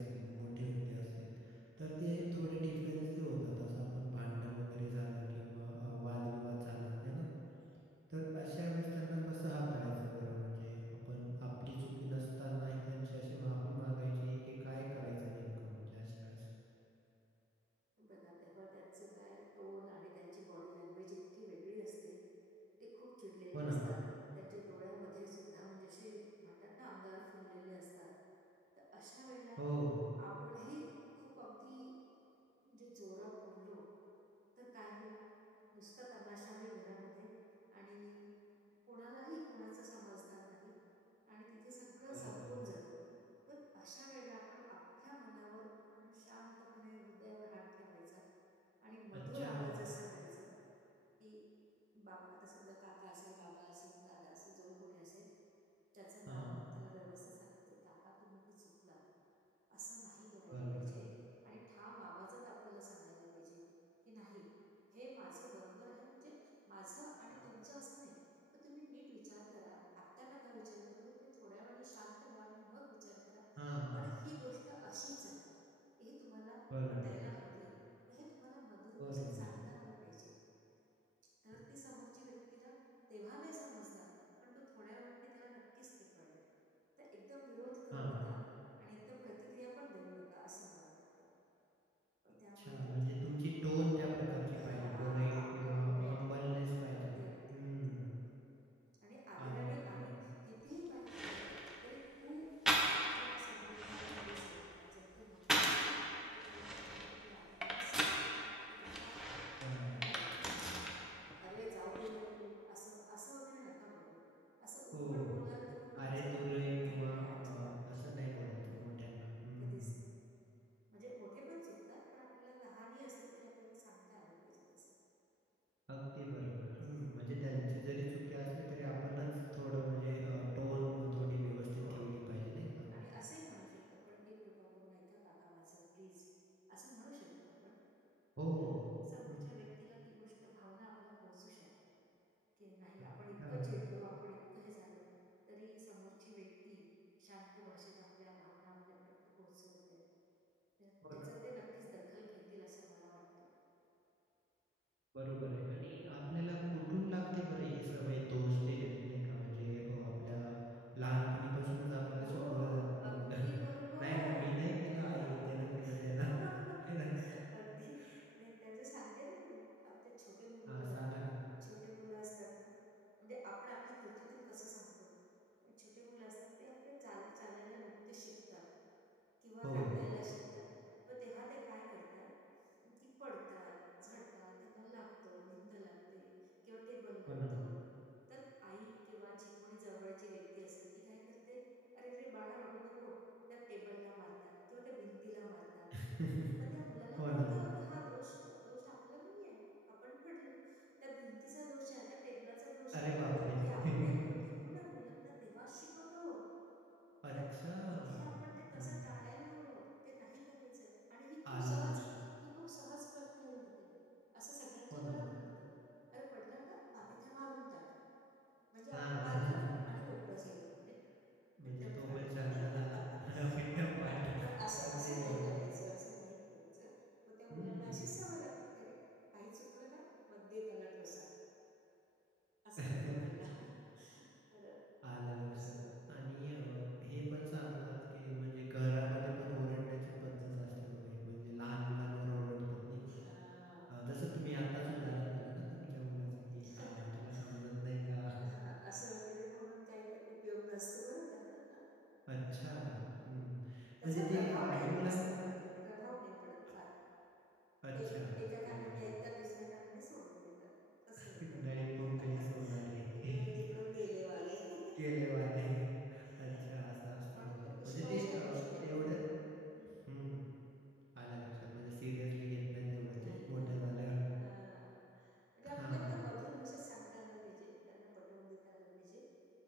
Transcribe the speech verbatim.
असतील, मोठे व्यक्ती असतील, तर ते थोडे डिफेन्सिव्ह होतात. असं आपण भांडण वगैरे झालं किंवा अ, वादविवाद झाला, आहे ना? तर अशा वेळेस त्यांना कसं हाताळायचं बरं? म्हणजे आपण आपली चुकी नसतानाही त्यांची अशी माफी मागायची की काय करायचं नेमकं म्हणजे अशा वेळेस? बघा तेव्हा त्यांचं काय टोन आणि त्यांची बॉडी लँग्वेज इतकी वेगळी असते. ते खूप हो चिडलेले ना. असतात. त्यांच्या डोळ्यामध्ये सुद्धा म्हणजे असे म्हणतात ना अंगावर फुललेले असतात. तर अशा वेळेला हो. आपणही खूप अगदी म्हणजे जोरात बोललो, तर काय होईल? नुसतं तमाशा होईल घरामध्ये आणि कोणालाही कोणाचं समजणार नाही आणि तिथे सगळं बरोबर. संपून जातं. तर अशा वेळेला आपण अख्ख्या मनावर आपण शांतपणे हृदयावर हात ठेवायचा आणि मधुर अच्छा. आवाज असं करायचं, की बाबा आता समजा काका असेल, बाबा असेल, दादा असेल, जो कोणी असेल, त्याचं नाव हां. घेऊन त्याला व्यवस्थित सांगायचं, "काका तुम्ही हे चुकलात. असं नाही करायला बरोबर. पाहिजे." आणि ठाम आवाजात आपल्याला सांगायला पाहिजे, की "नाही, हे माझं बरोबर आहे म्हणजे माझं आणि तुमचं असं नाही. तर तुम्ही नीट विचार करा. आत्ता नका विचार करू. ते थोड्या वेळाने शांत व्हा आणि मग विचार करा. हां. पण ही गोष्ट अशीच आहे. हे तुम्हाला बरोबर, पटायला हवी आहे. तर हे तुम्हाला मधुर भाषेत बरोबर. सांगता आलं पाहिजे." तर ती समोरची व्यक्तीला तेव्हा नाही समजणार, पण तो थोड्या वेळाने त्याला नक्कीच ते कळेल. तर एकदम विरोध करू हां. नका आणि एकदम प्रतिक्रिया पण देऊ नका, असं मला वाटतं. त्यामुळे अच्छा, म्हणजे तिथे तुमची टोन त्या प्रकारची पाहिजे, हां, पोलाईट हां. किंवा बरोबर आहे. हंबलनेस पाहिजे. अगदी, अगदी. हं. आणि आलं आदराने आणि लक्षामध्ये. कितीही काही झालं, तरी तू जो समोरचा माणूस आहे, जर तो म्हटला ना, तर त्याला आपण अगदी आदरानेच सांगायचं, की "काका, बरोबर. तुम्ही गलती केली." "अरे, जाऊ दे रे तू." असं असं वगैरे नका बोलू. असं हो, उद्धट हो. बोललात तर मग अरे तुमचं तुरे किंवा नाही अजिबात अ, नाही. असं नाही बोलायचं मोठ्यांना. कधीच हं. नाही. म्हणजे मोठे पण चुकतात, पण आपल्याला लहानही असले तरी आपल्याला सांगता आलं पाहिजे तसं. अगदी बरोबर. हं, म्हणजे त्यांची जरी चुकी असली तरी आपणच थोडं म्हणजे अ, टोन थोडी व्यवस्थित हो. ठेवली पाहिजे नाही का? आणि असंही म्हणू शकतो आपण, "एक रुपया बघून ऐका काका माझं प्लीज." असं म्हणू शकतो आपण. तर हो. हं. समोरच्या व्यक्तीला ती गोष्ट भावना आपल्या पोहोचू शकते, की नाही आपण इतकं अच्छा. चिडलो, आपण इतकं हे झालं, तरी समोरची व्यक्ती शांत भाषेत आपल्या भावना आपल्यापर्यंत पोहोचवते. तर हो ना. त्याचं ते नक्कीच दखल घेतील असं मला वाटतं. बरोबर आहे आणि आपल्याला कुठून लागते बरं ही सवय दोष देण्याची नाही का? म्हणजे अ, आपल्या लहानपणीपासूनच आपल्याला शिकवलं हो, जातं, की अगदी नाही, नाही मी बरोबर. नाही केलं आई, त्यानं केलं त्यानं. आहे ना? अगदी. नाही त्याचं सांगते ना मी. आमच्यात छोटे हां, मुलं सांगा ना. छोटे मुलं असतात ना, म्हणजे आपण आपल्या कृतीतून कसं सांगतो. पण छोटे मुलं असतात ते आपले चाल चालायला नुकतेच शिकतात किंवा हो. रडायला शिकतात. मग तेव्हा ते काय करतात, की पडतात, झडतात, त्यांना लागतं, भिंत लागते किंवा टेबल हो ना. लागतं. तर आई किंवा जी कोणी जवळची व्यक्ती असेल ती काय करते, "अरे रे बाळा रडू नको." त्या टेबलला मारतात किंवा त्या भिंतीला मारतात. तर त्या मुलाला हो ना. कळतं, की हा दोष दोष आपला नाहीये. आपण पडलो. त्या भिंतीचा दोष आहे, त्या टेबलाचा दोष आहे, अरे बापरे! की आपण एक कृती म्हणून त्या मुलांना तेव्हाच शिकवलं. तर अच्छा. इथे आपण ते तसं हं. टाळायला हवं. ते नाही करायचंय आणि ही खूप आलं सहज लक्षात. ही खूप सहज प्रक्रिया घडते. असं हो सगळ्यांच्या ना. घरात घडतं. "अरे पडला ना? हां, तिथे मारून टाक." म्हणजे आपला हां. मार खाला आणि मोकळं झालं, नाही का? म्हणजे पिट्टम तो पण फाट. शांत झाला. पण पिट्टम पाट. पण असं असं अगदी नाही बरोबर. करायचं, असं नाही करायचं. मग त्या मुलांना हं. अशीच सवय लागते, की अरे काही चुकलं ना, मग दे त्याला ठोसा. असं नको व्हायला. तर आलं लक्षात. असं आणि अ, हे पण सांगतात, की म्हणजे घरामध्ये पण ओरडण्याची पद्धत असते बघा एक, म्हणजे लहान मुलांवर ओरडतात नाही का? हां. अ, जसं तुम्ही आत्ताच उदाहरण दिलं ना तुमच्या मुलाचं, की अ, "तुला समजत नाही का?" हां, असं वगैरे म्हणून काही ते उपयोग नसतो बरं का. अच्छा. हं. म्हणजे त्याचा ते प्रभाव काही नाही मुलांना जास्त पडत. प्रभाव नाही पडत फार. एक अच्छा. एका कानाने हं. ऐकतात, दुसऱ्या कानाने सोडून देतात. तसं होतं. "नहीं तुम कहीं सोनारे, इकडं-तिकडं गेले वारे. केले वारे." अच्छा, असं असतं पण तो वगैरे. म्हणजे ते पुष्कळशा अ, गोष्टी आहेत. तेवढं हं. हं. आलं लक्षात. म्हणजे सिरियसली घेत नाहीत तेवढं ते नाही, मोठ्या नाही. झाल्यावर. हां. म्हणजे आपल्याला एकदम हां. मधुर भाषेत सांगता आलं पाहिजे. त्यांना पटवून देता आलं पाहिजे.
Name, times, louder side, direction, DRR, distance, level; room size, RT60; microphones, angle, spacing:
voice 1, 0.0-7.3 8.1-16.5 23.5-23.9 29.6-30.1 42.1-42.5 49.4-49.7 56.3-56.6 60.5-60.9 73.6-74.1 76.7-77.1 79.0-79.5 87.9-88.2 92.6-97.2 97.5-98.1 99.4-100.2 109.6-109.9 114.9-115.3 115.9-120.0 125.9-132.9 138.4-138.8 139.3-139.4 143.4-143.7 151.0-151.2 155.1-163.5 164.0-166.3 166.9-167.1 170.7-171.3 179.6-180.0 187.3-187.6 195.9-196.5 197.2-197.5 202.9-204.2 207.2-207.3 207.6-208.3 208.7-209.1 211.5-211.9 214.9-215.2 218.9-219.9 221.6-224.3 224.8-225.5 227.5-228.0 232.8-233.2 235.0-235.8 236.1-243.2 243.9-248.4 252.3-255.4 257.8-258.3 258.6-258.9 261.2-263.4 265.0-265.8 266.1-268.5 268.8-269.2 270.1-270.4 271.1-274.2 275.8-276.1, right 1 dB, 65° right, -5 dB, 1.1 m, -41 dB
voice 2, 18.0-22.2 22.8-24.0 24.3-28.1 28.8-29.6 30.2-30.9 31.2-31.9 32.6-33.8 34.6-35.1 35.7-37.3 37.7-38.3 38.9-40.7 41.2-43.0 43.5-48.2 48.8-50.5 51.2-51.4 51.9-55.3 55.9-59.0 59.7-61.1 61.4-63.6 64.1-64.5 64.9-66.4 66.7-68.1 68.6-73.4 73.9-75.5 76.0-76.6 76.9-77.7 78.1-80.4 81.4-82.7 83.1-84.1 84.4-86.4 87.0-88.4 88.8-91.3 92.2-93.3 94.5-96.2 96.9-98.3 99.0-101.5 101.8-102.5 103.1-106.0 106.3-108.2 108.7-109.1 109.9-110.7 111.4-114.2 114.6-116.3 116.7-118.0 118.6-119.2 119.6-120.1 120.9-124.9 126.9-127.1 131.7-132.1 132.9-136.2 136.7-137.8 138.5-141.6 142.6-145.0 145.5-146.8 147.2-150.0 150.8-153.5 162.1-164.6 165.2-166.8 167.1-171.0 171.6-172.7 173.2-175.1 175.6-178.6 179.4-180.6 181.1-182.3 182.8-186.3 186.6-187.7 188.3-191.6 191.9-193.1 193.5-195.9 196.6-199.6 199.9-203.1 203.6-206.4 207.3-207.5 207.9-213.9 214.3-215.7 216.1-217.8 218.7-220.9 221.6-222.2 222.5-223.8 224.4-226.9 227.2-228.9 229.3-231.3 232.6-233.7 233.9-234.8 235.5-236.2 243.1-244.0 246.6-247.7 248.4-251.8 252.5-252.6 253.2-253.6 254.0-256.9 257.9-260.7 261.1-261.8 262.2-262.8 263.1-265.0 266.2-266.7 267.3-269.2 269.7-270.0 273.1-273.8 274.3-279.2, right 1 dB, 45° right, -6 dB, 1.1 m, -52 dB
sound 1, 100.6-100.7 101.1-101.8 102.7-103.3 103.6-105.9 106.4-108.3 108.8-111.0 111.3-112.1, right 1 dB, 5° right, 0.5 m, -39 dB
10.5 x 4.5 x 3.6 m, 2.9 s
head